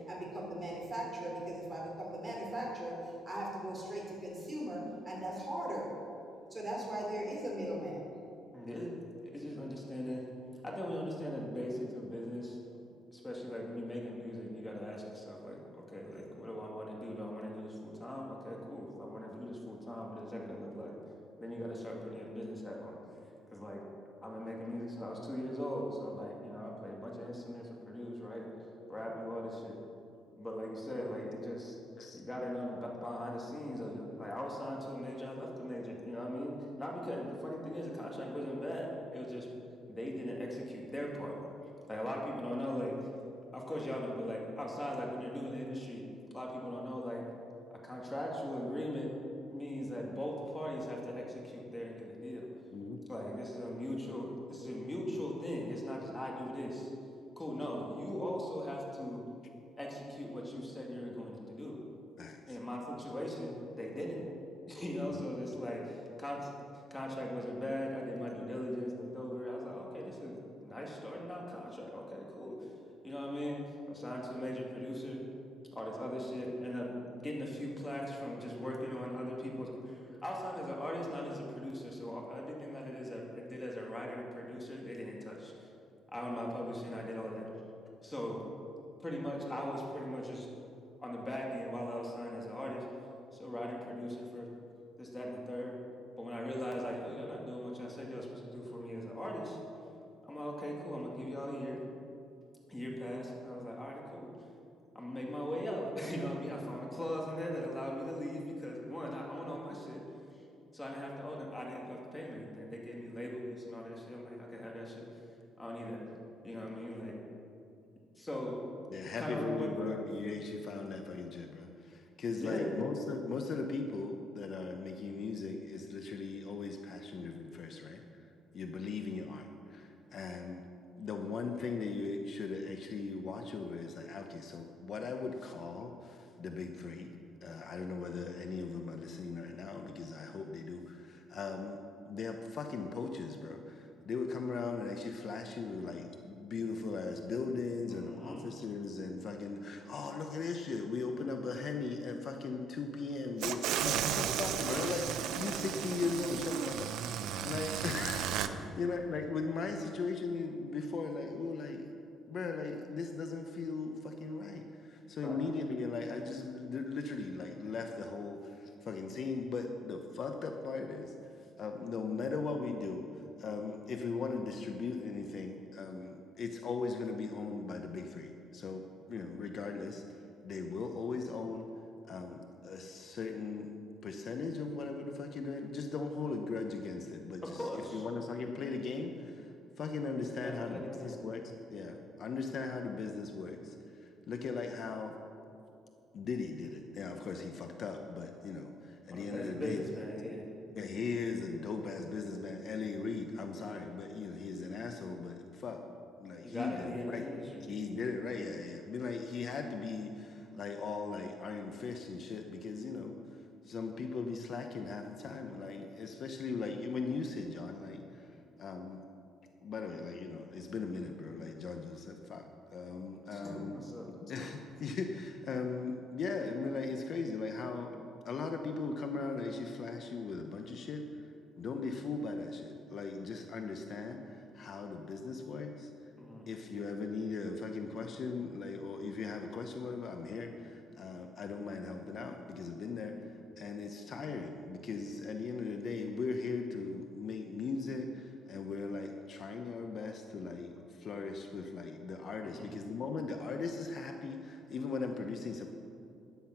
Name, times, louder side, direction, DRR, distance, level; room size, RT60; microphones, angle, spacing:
voice 1, 0.1-5.9 6.5-8.1, right 1 dB, 15° right, -3 dB, 3.7 m, -39 dB
voice 2, 8.5-8.9 9.2-10.2 10.6-12.6 13.1-20.9 21.4-22.9 23.5-23.8 24.2-28.5 28.9-29.8 30.4-31.8 32.1-39.5 39.9-41.4 41.9-43.0 43.5-46.0 46.3-47.2 47.8-49.1 49.5-52.5 53.1-56.9 57.4-59.2 59.8-61.8 62.5-64.2 64.7-66.5 66.9-72.7 73.0-75.2 75.7-85.7 86.1-87.5 88.0-88.4 89.0-90.5 91.0-92.9 93.3-94.5 95.0-95.7 96.2-99.6 100.2-101.8 102.7-104.3 104.9-110.0 110.7-115.0 115.6-116.0 116.4-117.1 118.2-118.6 119.2-119.8 122.4-122.8 147.9-148.4 154.1-154.2 158.5-158.7 165.2-165.4 187.4-188.1 190.4-191.2 199.1-200.5 206.4-207.7 223.3-224.1 236.2-236.5 252.4-252.7, left 1 dB, 10° left, -2 dB, 2.2 m, -40 dB
voice 3, 62.2-62.6 65.1-65.3 118.9-128.0 128.5-130.6 131.0-137.1 137.4-161.9 162.3-181.7 182.0-183.7 184.0-191.4 191.7-195.2 196.1-199.9 200.7-205.8 206.2-207.3 207.6-213.4 213.6-219.0 219.6-223.8 224.2-227.9 228.2-235.9 236.5-255.7, left 4 dB, 45° left, 5 dB, 0.9 m, -39 dB
sound 1, 153.4-158.5, right 9 dB, 80° right, 0.6 m, -34 dB
13.5 x 10.5 x 5.9 m, 2.5 s
cardioid pair, 140°, 0 cm